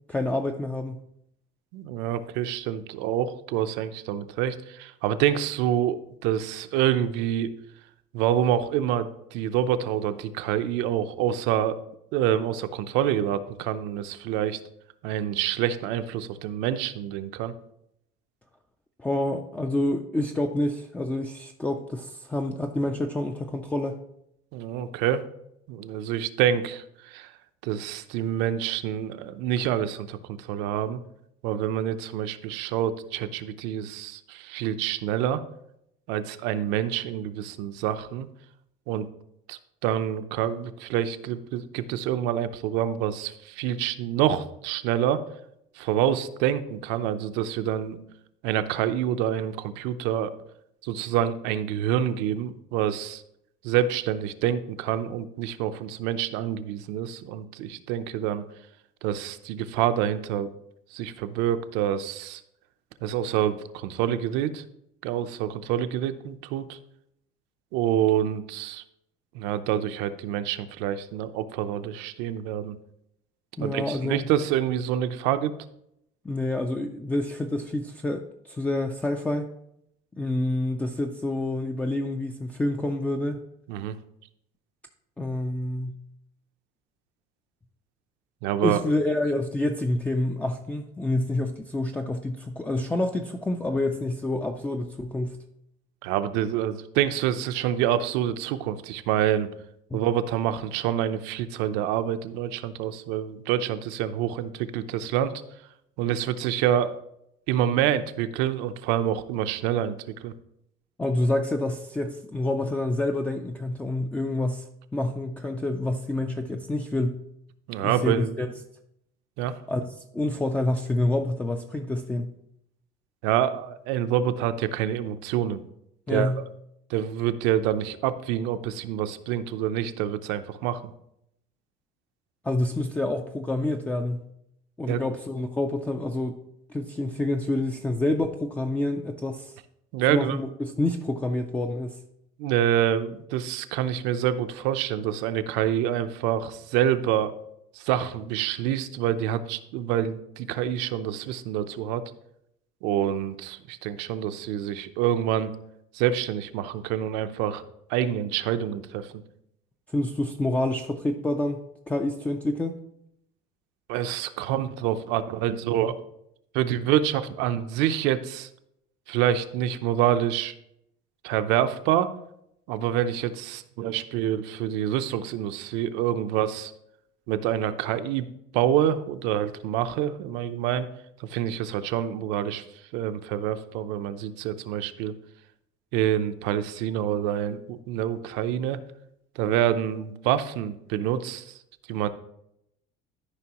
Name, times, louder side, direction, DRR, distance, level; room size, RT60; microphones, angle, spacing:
voice 1, 0.1-1.0 19.0-24.0 73.6-74.2 76.2-79.5 80.2-83.4 85.2-86.0 88.6-95.4 99.9-100.0 111.0-114.7 114.9-117.2 117.8-118.5 119.7-119.8 120.1-122.3 126.1-126.4 132.4-134.3 134.8-136.4 136.7-139.5 140.1-142.0 159.9-162.8, left 1 dB, 10° left, 4 dB, 0.4 m, -28 dB
voice 2, 1.7-7.5 8.1-11.8 12.1-14.6 15.0-17.5 24.5-25.3 25.7-27.3 27.6-31.0 31.4-35.4 36.1-38.3 38.9-39.1 39.5-45.2 45.8-48.0 48.4-50.3 50.8-53.2 53.6-58.4 59.0-60.5 60.9-62.4 63.0-64.6 65.0-66.8 67.7-68.8 69.3-72.7 73.6-75.5 83.7-84.0 88.4-88.8 96.0-99.5 99.9-105.4 106.0-107.0 107.5-110.3 117.7-118.4 119.4-119.6 123.2-125.6 126.1-126.4 126.9-130.9 134.9-135.1 139.9-140.4 142.4-147.3 147.7-152.0 152.8-155.5 155.9-157.6 157.9-159.1 163.9-165.9 166.5-168.5 169.1-170.5 171.2-172.1 172.7-176.7 177.3-178.3 178.5-180.9 181.2-182.6 182.9-185.1 185.9-188.8 189.4-191.5 191.9-192.1, right 10 dB, 75° right, 10 dB, 0.7 m, -27 dB
13.0 x 5.4 x 3.0 m, 0.77 s
cardioid pair, 165°, 18 cm